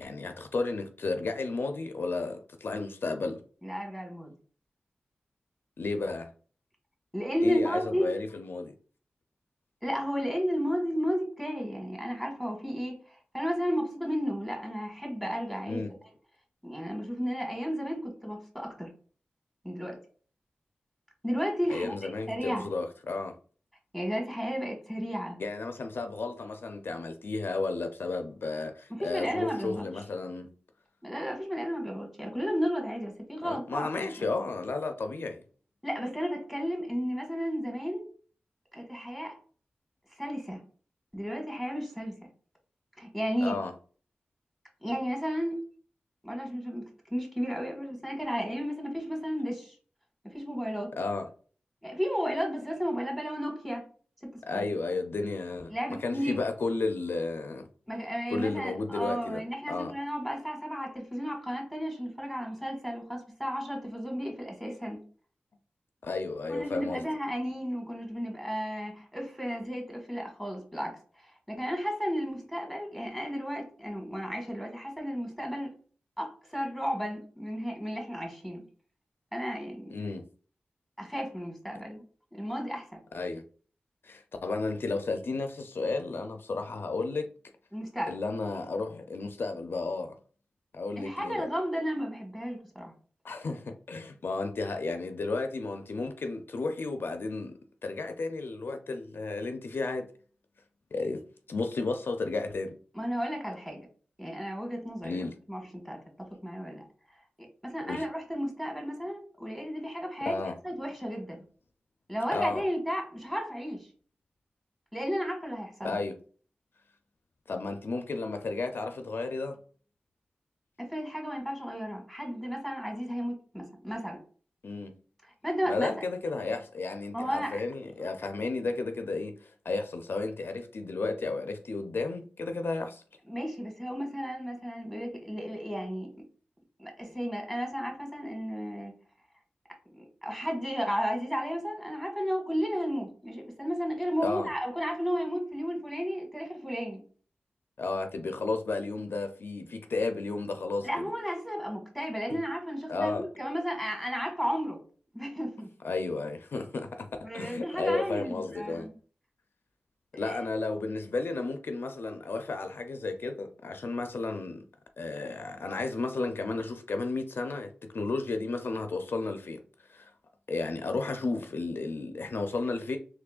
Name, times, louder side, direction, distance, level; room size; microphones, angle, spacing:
voice 1, 0.0-3.4 5.8-6.3 7.4-8.7 15.7-15.9 21.7-23.4 25.4-30.5 33.4-35.4 43.4-43.7 51.0-51.3 54.4-55.7 56.0-57.7 58.3-59.4 59.7-59.9 66.0-67.0 79.9-80.3 83.1-83.4 84.0-87.3 88.1-90.2 90.7-91.5 93.2-97.5 97.8-100.1 100.9-101.2 101.5-102.8 105.0-105.3 107.8-108.0 110.3-110.5 112.3-112.6 115.8-116.2 117.5-119.6 124.6-124.9 125.7-133.0 144.2-144.5 147.8-151.1 152.3-152.4 152.9-153.2 155.8-157.1 157.3-158.9 160.1-164.7 165.0-169.6 169.9-170.1 170.5-173.0, left 3 dB, 70° left, 0.4 m, -33 dB
voice 2, 3.6-4.3 7.1-8.1 9.8-13.0 13.3-15.8 16.6-18.9 19.6-20.0 21.2-22.7 23.9-25.4 28.9-29.9 31.0-33.9 35.8-38.1 38.7-39.3 40.2-40.6 41.1-42.2 43.0-43.6 44.8-45.6 46.2-49.7 50.2-50.9 51.8-53.8 54.5-54.7 55.7-56.4 57.9-65.0 66.5-71.0 71.5-75.7 76.2-78.6 79.3-80.0 81.0-82.0 82.3-83.0 87.7-88.2 91.0-92.9 102.9-103.9 104.2-105.2 105.5-106.8 107.4-110.4 110.6-111.4 112.1-113.9 114.9-116.0 120.8-124.2 125.4-126.0 127.1-127.6 133.3-136.1 136.8-138.9 139.9-147.0 150.8-154.8 155.1-155.7 157.2-158.9 160.1-160.4, equal, 5° right, 1.6 m, -33 dB
3.6 x 3.1 x 2.4 m
cardioid pair, 45°, 4 cm